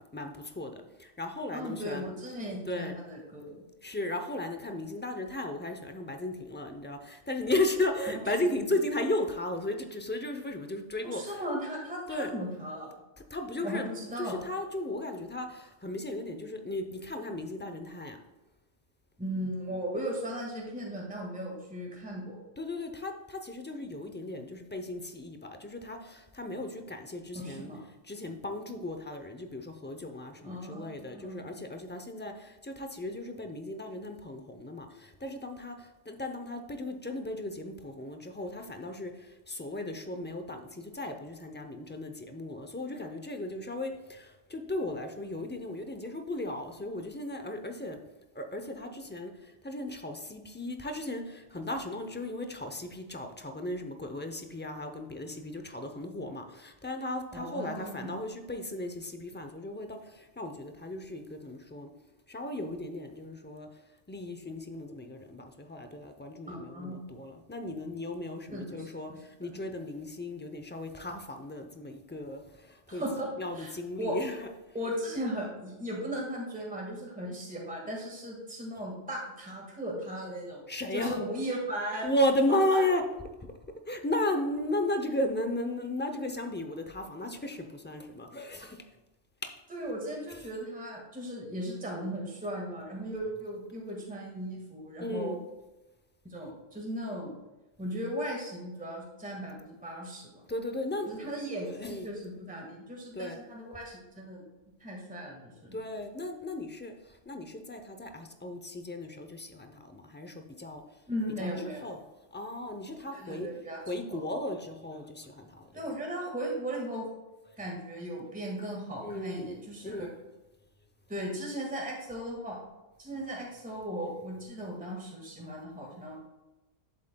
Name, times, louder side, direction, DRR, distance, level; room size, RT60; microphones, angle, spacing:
voice 1, 0.0-2.1 2.7-3.0 3.8-11.3 12.1-12.3 13.3-13.9 14.3-18.2 22.6-27.7 28.1-39.1 39.5-48.0 48.4-49.3 49.6-61.9 62.3-63.7 64.1-73.0 73.4-74.3 80.7-81.2 82.0-83.0 83.9-88.8 89.4-89.5 95.0-95.4 100.5-101.3 101.8-102.1 103.1-103.4 105.7-106.9 107.3-110.8 111.4-112.0 112.3-113.5 113.9-115.6 119.0-119.6 119.8-120.1, left 1 dB, 15° left, 5 dB, 0.3 m, -35 dB
voice 2, 1.5-3.6 8.1-8.2 8.5-8.8 11.0-12.9 13.6-14.4 19.2-22.4 27.3-27.8 30.4-31.6 57.3-58.2 66.5-67.0 68.5-69.2 69.5-69.6 72.9-74.2 74.7-80.6 80.9-82.1 82.5-82.8 89.7-95.4 96.2-97.3 97.8-100.4 101.0-104.4 104.8-105.8 111.1-111.9 113.1-113.8 114.1-114.2 115.7-117.1 117.6-120.1 121.1-122.6 123.0-126.3, equal, 5° right, -1 dB, 1.6 m, -37 dB
11.0 x 7.6 x 2.2 m, 1.1 s
omnidirectional pair, 1.3 m